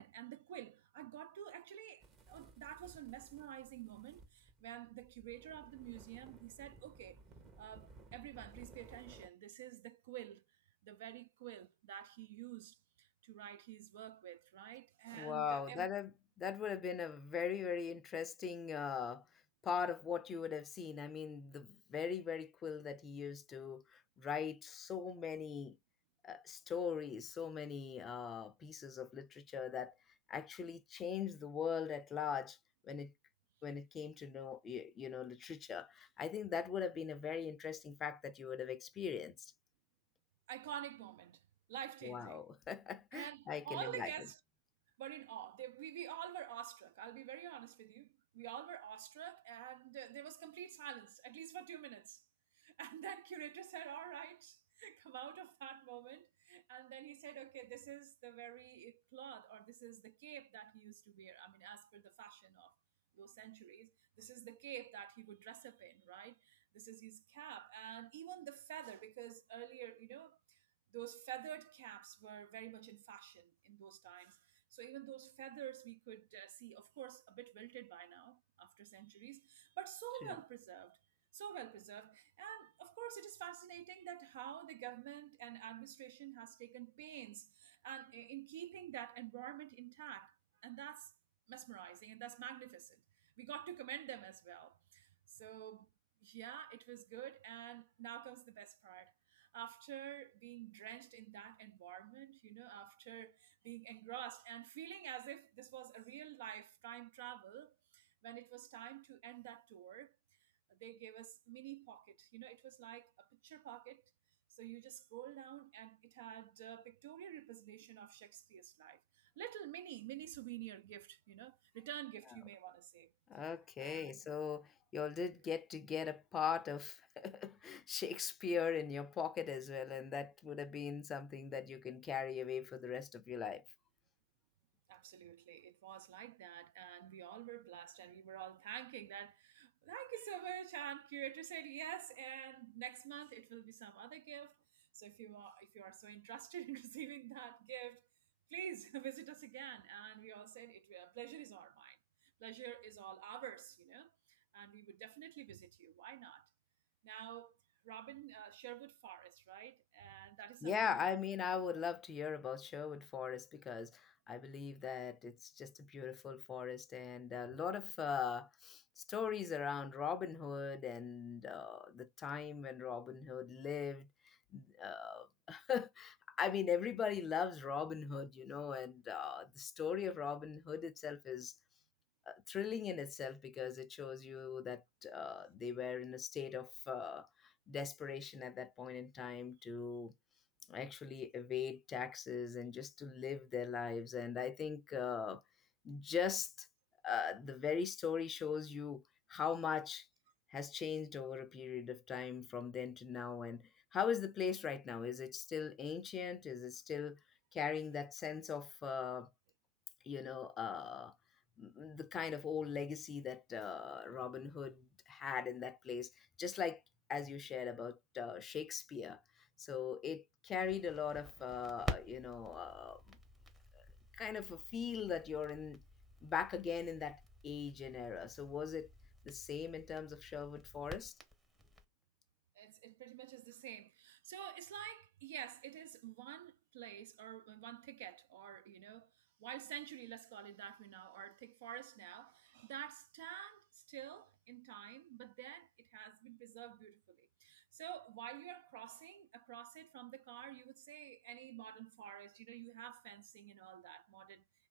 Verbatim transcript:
and the quill. I got to actually, uh, that was a mesmerizing moment when the curator of the museum, he said, okay, uh, everyone, please pay attention. This is the quill, the very quill that he used to write his work with, right? And uh, Wow, that have, that would have been a very, very interesting uh, part of what you would have seen. I mean, the very, very quill that he used to write so many uh, stories, so many uh, pieces of literature that actually changed the world at large when it when it came to know you, you know literature. I think that would have been a very interesting fact that you would have experienced. iconic moment, life changing. Wow, And I can all the imagine. guests were in awe. They, we, we all were awestruck. I'll be very honest with you. We all were awestruck, and uh, there was complete silence, at least for two minutes. And then curator said, "All right, come out of that moment." And then he said, "Okay, this is the very cloth, or this is the cape that he used to wear. I mean, as per the fashion of those centuries, this is the cape that he would dress up in, right? This is his cap, and even the feather, because earlier, you know, those feathered caps were very much in fashion in those times. So even those feathers we could uh, see, of course, a bit wilted by now after centuries, but so well True. preserved, so well preserved. And of course, it is fascinating that how the government and administration has taken pains and in keeping that environment intact, and that's mesmerizing and that's magnificent. We got to commend them as well. So yeah, it was good. And now comes the best part. After being drenched in that environment, you know, after being engrossed and feeling as if this was a real life time travel, when it was time to end that tour, they gave us mini pocket. You know, it was like a picture pocket. So you just scroll down and it had a pictorial representation of Shakespeare's life. Little mini, mini souvenir gift, you know, return gift, you may want to say. Okay, And so you all did get to get a part of Shakespeare in your pocket as well, and that would have been something that you can carry away for the rest of your life. absolutely, it was like that, and we all were blessed, and we were all thanking that. Thank you so much. And curator said yes, and next month it will be some other gift. So if you are if you are so interested in receiving that gift, please visit us again. And we all said it. Pleasure is all mine. Pleasure is all ours. You know, and we would definitely visit you. Why not? Now, Robin, uh, Sherwood Forest, right? And that is Yeah, something. I mean, I would love to hear about Sherwood Forest because I believe that it's just a beautiful forest and a lot of uh, stories around Robin Hood and uh, the time when Robin Hood lived. Uh, I mean, everybody loves Robin Hood, you know, and uh, the story of Robin Hood itself is uh, thrilling in itself because it shows you that uh, they were in a state of uh, desperation at that point in time to actually evade taxes and just to live their lives. And I think uh, just uh, the very story shows you how much has changed over a period of time from then to now. And how is the place right now? Is it still ancient? Is it still carrying that sense of uh, you know uh, m- the kind of old legacy that uh, Robin Hood had in that place, just like as you shared about uh, Shakespeare. So it carried a lot of uh, you know uh, kind of a feel that you're in back again in that age and era. So was it the same in terms of Sherwood Forest? It's, it pretty much is the same. So it's like, yes, it is one place or one thicket or, you know, wild century, let's call it that way now, or thick forest now, that stand still in time, but then it has been preserved beautifully. So while you are crossing across it from the car, you would say any modern forest, you know, you have fencing and all that, modern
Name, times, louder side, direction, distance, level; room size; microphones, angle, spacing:
voice 1, 0.0-7.2 7.6-10.4 10.8-15.9 40.5-42.4 43.1-44.4 45.0-52.2 52.5-62.7 63.1-70.6 70.9-81.0 81.3-90.4 90.6-91.1 91.5-95.9 96.2-110.2 110.7-114.0 114.6-123.1 123.8-124.2 134.9-148.0 148.5-156.5 157.0-157.6 157.8-161.2 232.6-254.5, right 11 dB, 60° right, 0.3 m, -49 dB
sound 1, 2.0-9.3, right 3 dB, 35° right, 0.9 m, -60 dB
voice 2, 15.1-16.1 16.4-19.2 19.6-25.8 26.2-29.9 30.3-32.6 32.8-33.1 33.6-39.5 42.0-44.1 123.3-133.6 160.6-181.5 182.3-190.1 190.7-195.4 195.8-196.7 197.0-199.0 199.3-200.1 200.5-207.2 207.5-209.3 210.0-211.2 211.6-216.8 217.1-219.2 219.6-223.2 224.2-225.8 226.2-228.9 229.2-231.1, left 7 dB, 30° left, 0.4 m, -41 dB
Crackle, 220.6-231.8, equal, 10° right, 0.7 m, -50 dB
2.6 x 2.5 x 3.5 m
figure-of-eight pair, 90°, 0 cm